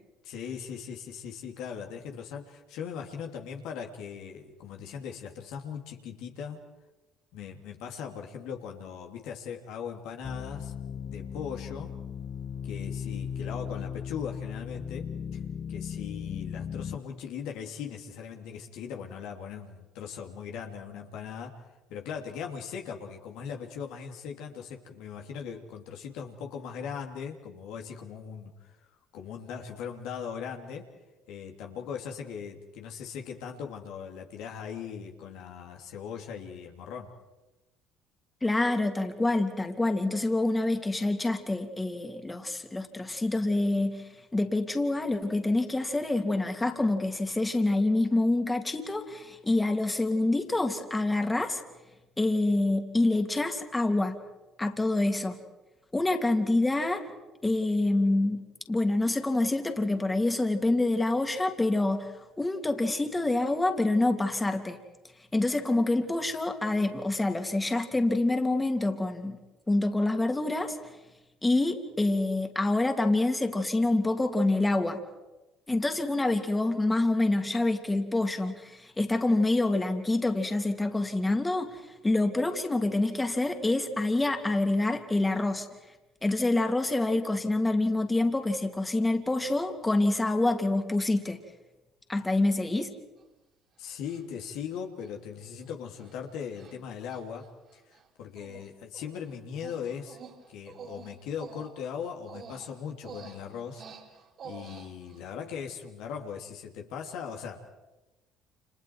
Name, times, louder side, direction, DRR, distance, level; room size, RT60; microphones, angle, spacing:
voice 1, 0.2-6.6 7.3-10.7 11.1-11.9 12.6-15.1 15.7-21.5 21.9-28.7 29.1-30.9 31.3-37.1 93.8-97.5 97.7-100.2 100.5-103.8 104.4-107.7, left 7 dB, 65° left, 2 dB, 2.9 m, -39 dB
sound 1, 10.2-17.0, left 7 dB, 45° left, 1.1 m, -37 dB
voice 2, 38.4-51.6 52.2-54.2 54.6-55.4 55.9-57.1 57.4-58.4 58.7-62.1 62.4-64.8 65.3-69.4 69.7-70.8 71.4-75.0 75.7-85.7 86.2-91.4 92.1-92.9, left 2 dB, 15° left, 5 dB, 3.1 m, -26 dB
Human voice, 93.2-93.3 94.1-94.4 95.0-95.1 95.4-95.7 96.0-96.1 96.5-96.8 97.1-98.1 98.4-98.7 98.9-105.2, right 6 dB, 50° right, 5.1 m, -48 dB
30.0 x 29.5 x 4.7 m, 1.1 s
hypercardioid pair, 60°, 0 cm